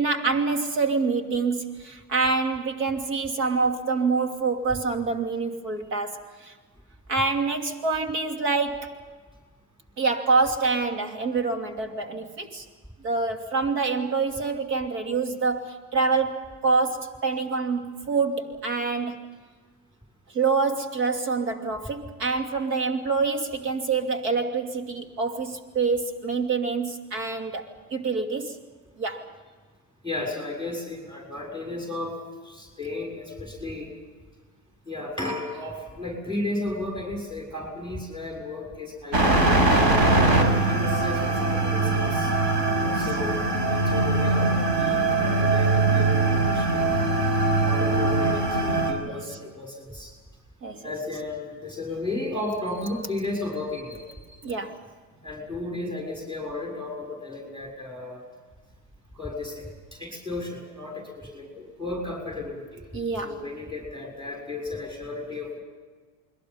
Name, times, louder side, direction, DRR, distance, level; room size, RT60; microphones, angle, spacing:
voice 1, 0.0-6.5 7.1-8.9 10.0-12.6 13.0-19.2 20.3-28.6 29.0-29.3 40.7-40.8 42.8-43.1 49.0-49.2 50.6-50.8 54.4-54.8 62.9-63.4, right 4 dB, 85° right, 6 dB, 3.0 m, -26 dB
voice 2, 30.0-32.2 32.4-33.9 34.9-40.1 40.7-42.3 42.9-46.9 47.6-50.1 50.8-54.0 55.2-58.2 59.1-62.8 63.1-65.6, left 2 dB, 10° right, -1 dB, 6.7 m, -34 dB
sound 1, 39.1-48.9, right 2 dB, 55° right, 6.5 m, -22 dB
30.0 x 21.5 x 5.6 m, 1.5 s
hypercardioid pair, 100°, 48 cm